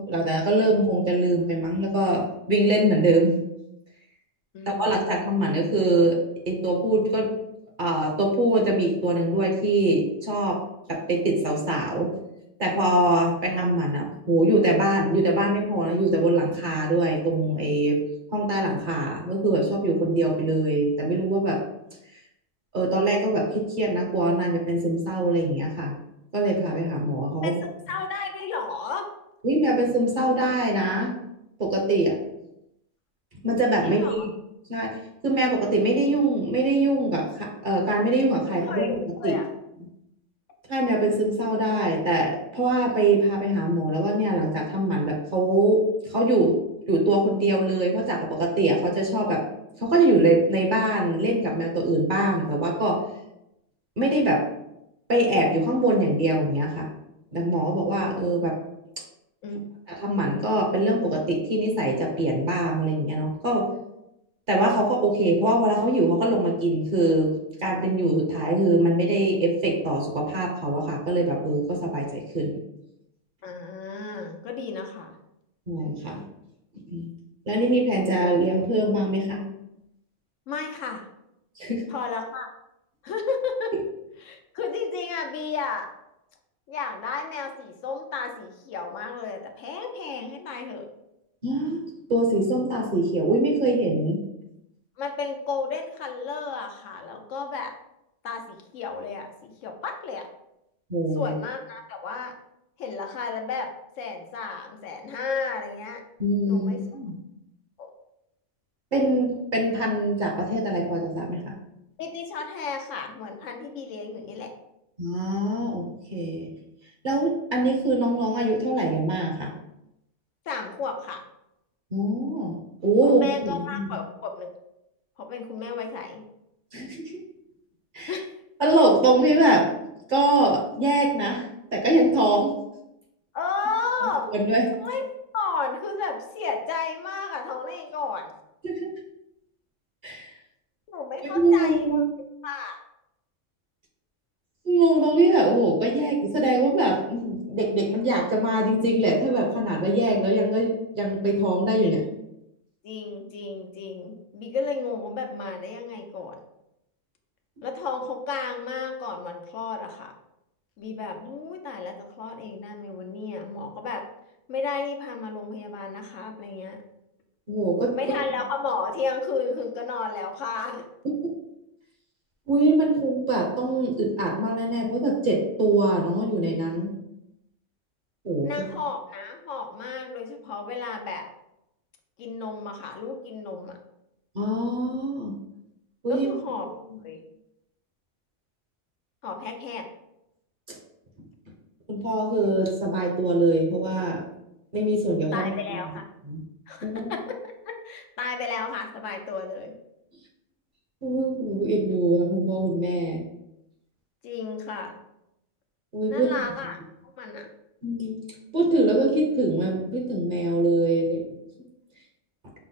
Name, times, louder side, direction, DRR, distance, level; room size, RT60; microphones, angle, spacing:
voice 1, 0.0-3.4 4.7-6.2 6.5-7.3 7.8-10.6 10.9-12.1 12.6-18.0 18.3-21.6 22.7-25.9 26.3-27.6 29.4-31.1 31.6-32.2 33.4-34.3 34.7-35.0 35.2-38.9 39.2-39.4 40.7-45.8 46.1-46.6 46.9-49.4 49.8-53.0 54.0-54.4 55.1-56.9 57.3-58.6 59.9-63.7 64.5-67.3 67.6-72.5 75.7-76.2 76.9-77.1 77.5-79.4 81.6-81.8 91.4-91.8 92.1-94.2 100.9-101.3 106.2-107.1 108.9-111.5 115.0-116.5 117.0-119.5 121.9-123.9 126.7-127.0 127.9-128.1 128.6-129.7 130.1-131.5 131.7-132.5 134.3-134.6 138.6-138.9 140.0-140.3 141.3-142.1 144.6-152.0 167.5-167.9 172.5-176.9 178.2-178.7 184.3-185.3 186.0-186.5 191.9-194.2 194.7-195.5 196.3-196.4 196.8-197.1 201.0-203.2 205.9-206.3 207.8-208.2 208.5-211.2, right 1 dB, 45° right, 0 dB, 0.9 m, -23 dB
voice 2, 4.5-4.9 27.4-29.1 33.8-34.2 38.5-39.5 59.4-59.6 73.4-75.2 80.5-81.1 81.9-82.5 83.0-83.7 84.2-85.9 86.7-90.9 95.0-97.7 98.2-100.3 101.1-102.3 102.8-103.7 104.0-106.0 106.5-106.8 107.8-107.9 112.0-114.5 120.5-121.2 123.0-124.5 125.2-126.2 128.1-128.2 133.3-134.3 134.8-135.1 135.3-138.3 140.9-142.0 142.4-142.8 151.8-151.9 152.8-156.4 157.6-160.1 160.8-164.0 164.5-166.8 167.9-170.8 178.4-181.3 182.2-183.8 186.1-186.7 187.0-187.2 189.2-189.9 195.3-196.0 196.7-199.7 204.2-204.9 206.1-206.8 207.2-207.5, left 4 dB, 90° left, 4 dB, 1.0 m, -32 dB
5.7 x 2.0 x 3.9 m, 0.83 s
omnidirectional pair, 1.3 m